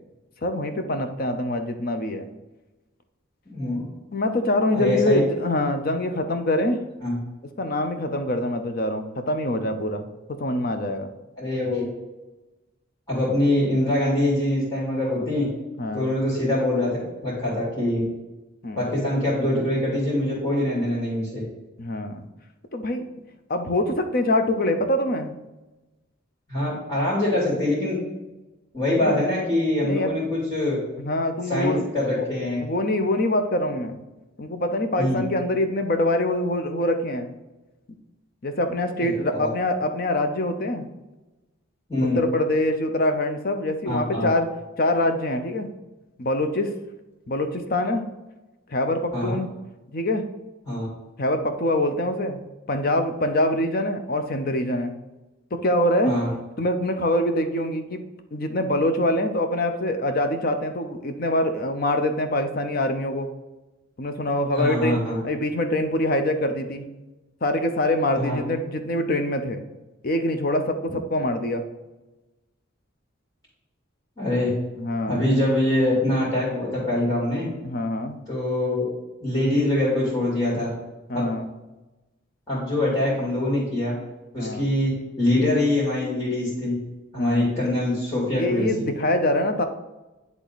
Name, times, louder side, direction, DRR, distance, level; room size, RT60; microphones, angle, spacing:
voice 1, 0.4-2.3 4.1-6.8 7.6-11.1 15.8-16.1 18.6-18.9 21.8-22.2 22.7-23.1 23.5-25.3 28.9-29.3 29.8-30.1 31.0-31.9 32.2-32.3 32.6-34.0 34.4-37.3 38.4-40.8 42.0-44.5 44.8-45.7 46.2-46.7 47.3-48.0 48.7-49.5 49.9-50.2 51.2-52.4 52.7-54.9 55.5-56.1 56.6-58.0 58.3-63.3 64.0-66.9 67.4-69.6 70.0-71.6 74.8-75.2 77.6-78.2 81.1-81.5 84.4-84.6 87.2-87.5 88.3-89.6, left 1 dB, 45° left, 7 dB, 0.7 m, -24 dB
voice 2, 3.5-3.9 4.7-5.2 7.0-7.1 11.4-11.8 13.1-15.4 15.9-18.0 18.8-21.4 26.5-28.0 28.7-30.8 31.5-32.6 35.0-35.2 39.0-39.5 41.9-42.2 43.8-44.3 49.1-49.3 50.7-50.9 56.0-56.3 64.5-65.2 68.1-68.4 74.2-74.5 75.1-77.5 78.3-78.8 79.2-80.7 81.1-81.3 82.5-83.9 84.3-84.9 85.2-86.8 87.1-88.9, left 1 dB, 20° left, -11 dB, 2.4 m, -24 dB
10.0 x 3.6 x 4.0 m, 1.1 s
head